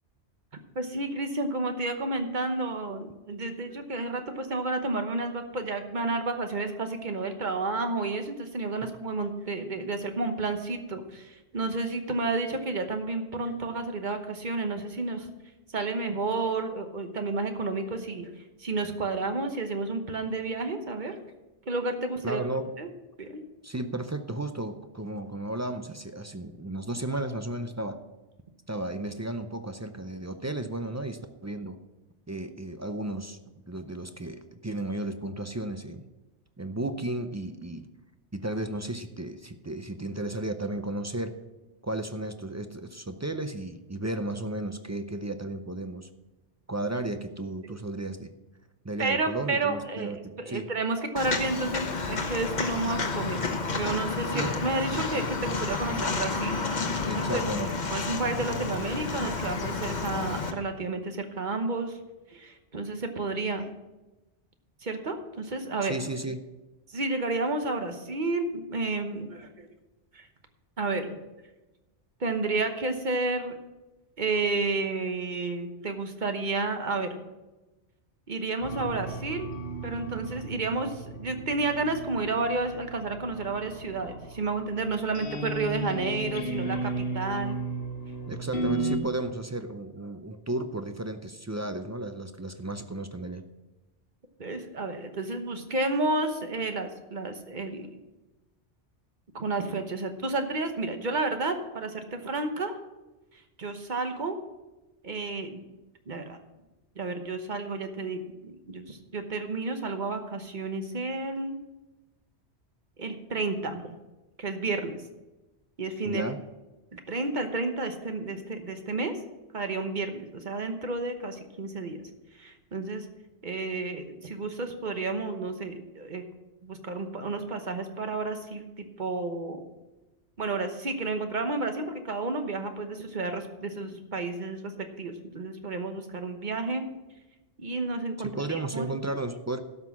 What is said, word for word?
Pues sí, Cristian, como te iba comentando, de, de hecho que hace rato pues tengo ganas de tomarme unas, vac- pues ya van a dar vacaciones casi que no del trabajo y eso, entonces tenía ganas como de, mon- de, de- de hacer como un plancito. No sé si tú me has dicho que ya también pronto vas a salir de vacaciones, no sé si nos sale mejor o, o también más económico si, si nos cuadramos y hacemos un plan de viajes, a ver, ¿qué lugar te gustaría Claro, no. conocer? Bien. Sí, perfecto. Justo como, como hablábamos hace, hace unas dos semanas más o menos estaba, estaba investigando un poco acerca de, de hoteles, bueno, ¿no? Y estaba viendo eh, eh, algunos de los, de los que tienen mayores puntuaciones en, en Booking y, y, y tal vez no sé si te, si te, si te interesaría también conocer cuáles son estos, estos, estos hoteles y, y ver más o menos qué, qué día también podemos cuadrar, ya que tú, tú saldrías de, de allá de Pero, Colombia y pero tenemos que ver, eh, eh, sí. tenemos que cuadrar bien entonces eh, qué destino vamos a escoger. Yo no sé si tú me has dicho que, que te gustaría conocer Brasil. Pues Exactamente. como es un país de Latinoamérica, nos queda muy cerca, relativamente cerca a ambos. Entonces se podría, ¿cierto? Entonces, a Sí, sí, ver, sí. si llegaríamos a Brasil, eh, a ver, tendría que ser, eh, ¿te gustaría, a ver? Iríamos a Brasil, pero entonces iríamos, yo tenía ganas como ir a varios, alcanzar a conocer a varias ciudades, si me hago entender, no solamente fue Río de Janeiro, sino la capital. Exactamente, sí podemos hacer un, un- un tour por diferentes ciudades, ¿no? Las, las, las que más se conozcan de allá. Entonces, a ver, entonces busquemos eh, las, las, el- con las fechas. O sea, tú saldrías, mira, yo la verdad, para serte franca, yo salgo, eh, la verdad, a ver, yo salgo, ya te digo, yo, yo termino, salgo a vacaciones el... el treinta que es viernes, y es fin de mes. ¿Ya? El treinta el treinta de este, de este, de este mes caería un viernes, o sea, dentro de casi quince días. Entonces, eh, si gustas, podríamos, no sé, eh, buscar un pa- unos pasajes para Brasil, tipo, bueno, ahora sí, que nos encontráramos en Brasil, porque cada uno viaja pues de sus ciudades, res- de sus países respectivos. Entonces, podemos buscar un viaje y nos Sí, podríamos encontraríamos. encontrarnos,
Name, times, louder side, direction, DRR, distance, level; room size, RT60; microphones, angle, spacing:
voice 1, 0.7-15.3 15.7-18.3 18.6-21.2 21.7-22.4 22.8-22.9 23.2-23.4 49.0-56.6 56.9-57.4 57.9-62.0 62.3-63.7 64.8-65.9 66.9-69.7 70.1-70.3 70.8-71.2 72.2-73.5 74.2-77.2 78.3-79.5 79.8-87.6 94.4-98.0 99.3-102.8 103.6-104.4 105.0-105.6 106.1-106.4 107.0-111.6 113.0-113.9 114.4-115.0 115.8-116.2 116.9-119.1 119.5-122.1 122.4-123.0 123.4-126.2 126.6-129.6 130.4-136.8 137.6-138.9, right 3 dB, 45° right, 7 dB, 1.2 m, -31 dB
voice 2, 22.2-22.7 23.6-28.0 28.7-31.8 32.3-33.4 33.7-36.1 36.6-37.9 38.3-41.3 41.8-46.1 46.7-48.3 48.8-50.7 54.3-54.5 57.1-57.7 65.8-66.5 88.3-93.4 116.1-116.4 138.2-139.6, right 2 dB, 25° right, 8 dB, 0.3 m, -34 dB
Walk footsteps, 51.2-60.5, left 4 dB, 40° left, 1.1 m, -31 dB
sound 1, 78.6-89.0, right 2 dB, 55° left, 1.5 m, -35 dB
12.0 x 6.1 x 7.2 m, 1.1 s
omnidirectional pair, 1.2 m